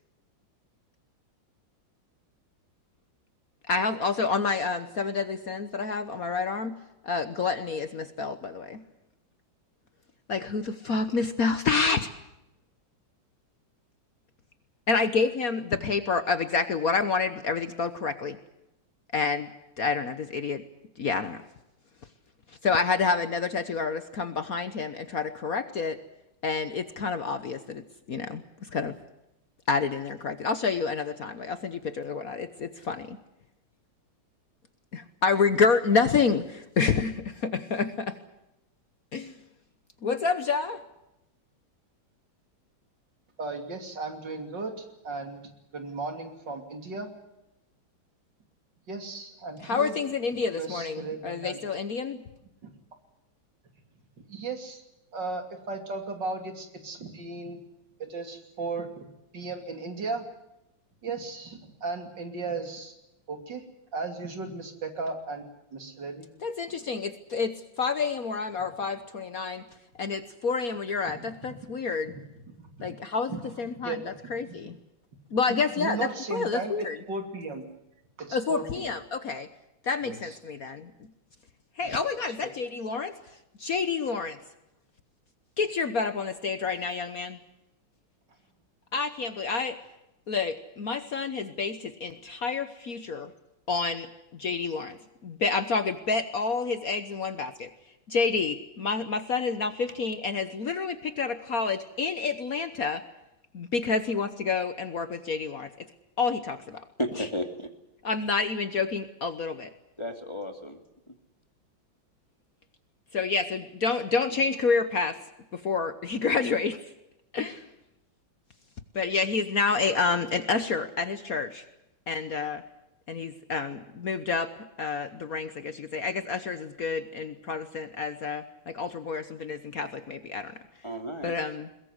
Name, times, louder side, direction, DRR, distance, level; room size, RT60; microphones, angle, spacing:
voice 1, 3.7-8.8 10.3-12.1 14.9-18.4 19.1-19.5 19.8-20.6 21.0-21.4 22.6-26.0 26.4-27.8 28.1-28.9 29.7-33.2 34.9-38.2 39.1-39.3 40.0-40.8 49.6-52.2 66.4-69.6 70.0-72.1 72.8-74.0 74.3-74.7 75.3-77.0 78.3-79.5 79.8-80.9 81.8-83.2 83.6-84.4 85.6-87.4 88.9-89.8 90.3-93.3 93.7-97.7 98.1-103.0 103.5-105.9 106.2-106.8 108.0-109.7 113.1-115.2 115.5-116.8 117.3-117.7 118.9-121.6 122.1-122.6 123.1-124.5 124.8-130.6 131.2-131.7, left 4 dB, 50° left, 11 dB, 1.3 m, -28 dB
voice 2, 43.4-47.1 48.9-49.9 50.5-51.6 52.6-52.7 54.3-54.8 55.1-57.6 58.0-59.1 59.3-60.2 61.0-62.9 63.3-63.7 63.9-65.5 65.7-66.3 71.1-71.2 72.0-72.1 72.5-72.9 73.3-73.4 73.8-74.5 75.5-77.7 78.2-79.0 80.0-80.4 81.8-82.0 82.4-82.5, right 3 dB, 60° right, 5 dB, 3.5 m, -36 dB
voice 3, 107.0-107.7 110.0-110.8 111.1-111.2 130.8-131.4, equal, 15° left, 5 dB, 2.4 m, -33 dB
22.0 x 21.5 x 8.0 m, 0.90 s
omnidirectional pair, 2.1 m